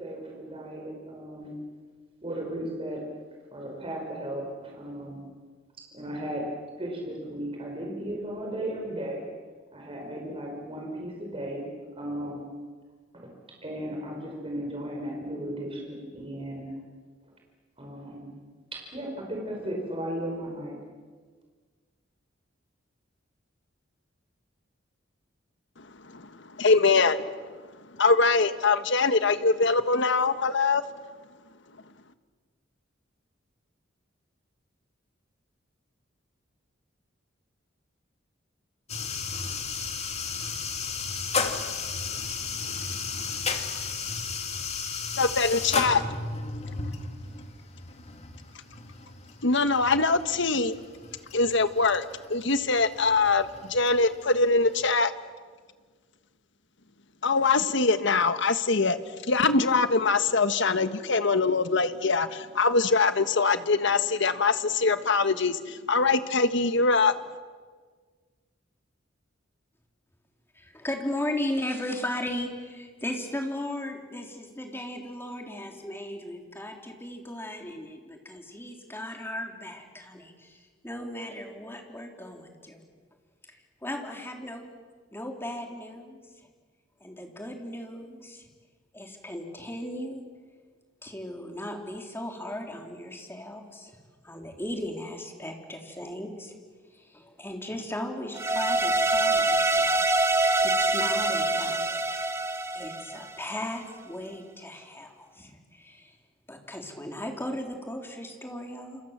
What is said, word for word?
with the diet, um, water reset, or path to health. Um, and I had fish this week. I didn't eat it all day every day. I had maybe like one piece a day. Um, and I've just been enjoying that new addition. And um, yeah, I think that's it. So I yield my mic. Amen. All right, um, Janet, are you available now, my love? Put that in the chat. No, no, I know T is at work. You said, uh, Janet, put it in the chat. Oh, I see it now. I see it. Yeah, I'm driving myself, Shauna. You came on a little late. Yeah, I was driving, so I did not see that. My sincere apologies. All right, Peggy, you're up. Good morning, everybody. This is the Lord. This is the day the Lord has made. We've got to be glad in it because He's got our back, honey, no matter what we're going through. Well, I have no, no bad news. And the good news is continue to not be so hard on yourselves on the eating aspect of things. And just always try to tell yourself it's not a diet. It's a pathway to health. Because when I go to the grocery store, y'all,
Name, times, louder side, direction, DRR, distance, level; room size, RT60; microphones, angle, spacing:
voice 1, 0.0-1.6 2.2-3.0 3.5-5.2 5.9-6.5 6.8-9.3 9.7-11.7 12.0-12.4 13.1-13.3 13.6-16.7 17.8-18.3 18.7-20.8, right 1 dB, 30° right, 0 dB, 5.3 m, -35 dB
voice 2, 26.6-27.2 28.0-30.8 45.2-46.0 49.4-50.7 51.3-52.0 52.3-55.1 57.2-59.0 59.3-67.1, left 4 dB, 65° left, 11 dB, 1.4 m, -23 dB
sound 1, 38.9-54.9, left 5 dB, 35° left, 2.7 m, -34 dB
voice 3, 70.5-82.8 83.8-84.6 85.1-86.2 87.0-88.5 88.9-90.2 91.0-93.9 94.2-96.5 96.9-100.2 100.6-102.0 102.8-106.1 106.5-109.0, left 1 dB, 10° left, 2 dB, 3.6 m, -36 dB
sound 2, 98.3-103.6, right 2 dB, 15° right, 1.2 m, -25 dB
29.0 x 27.5 x 7.5 m, 1.5 s
head